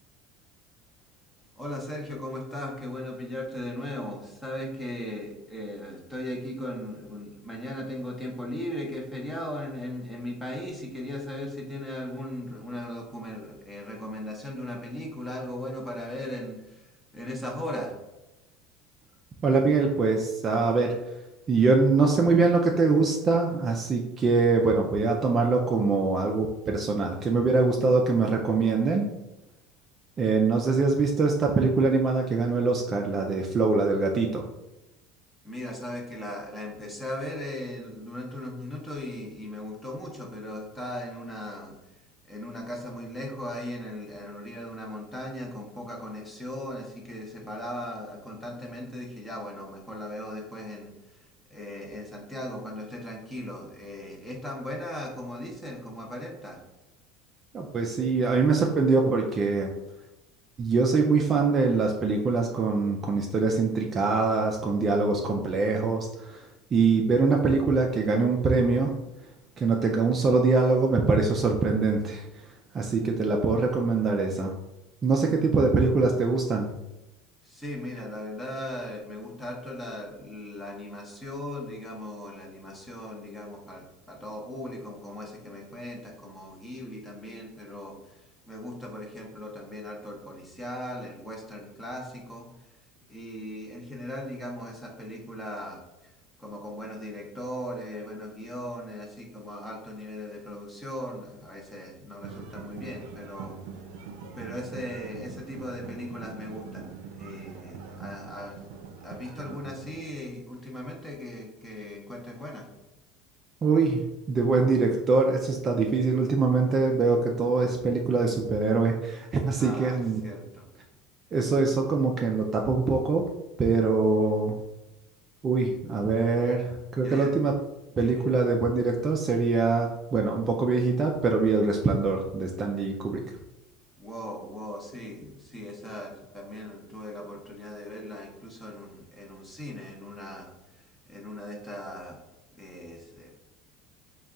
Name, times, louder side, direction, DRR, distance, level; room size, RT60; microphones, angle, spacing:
voice 1, 1.6-17.9 35.4-42.0 42.2-56.6 77.4-92.5 93.1-96.1 96.4-103.6 104.3-108.6 109.0-112.7 119.5-120.7 127.0-127.3 128.0-128.2 134.0-142.2 142.5-143.3, left 1 dB, 5° left, 0 dB, 0.7 m, -38 dB
voice 2, 19.4-21.0 21.5-29.1 30.2-34.5 57.5-59.7 60.6-68.9 69.6-72.4 72.7-74.5 75.0-76.7 113.6-120.2 121.3-123.3 123.6-124.6 125.4-127.5 128.0-133.2, right 4 dB, 25° right, 1 dB, 0.3 m, -24 dB
sound 1, 102.2-110.1, right 5 dB, 80° right, 0.5 m, -43 dB
4.0 x 2.3 x 3.6 m, 0.97 s
cardioid pair, 150°, 0 cm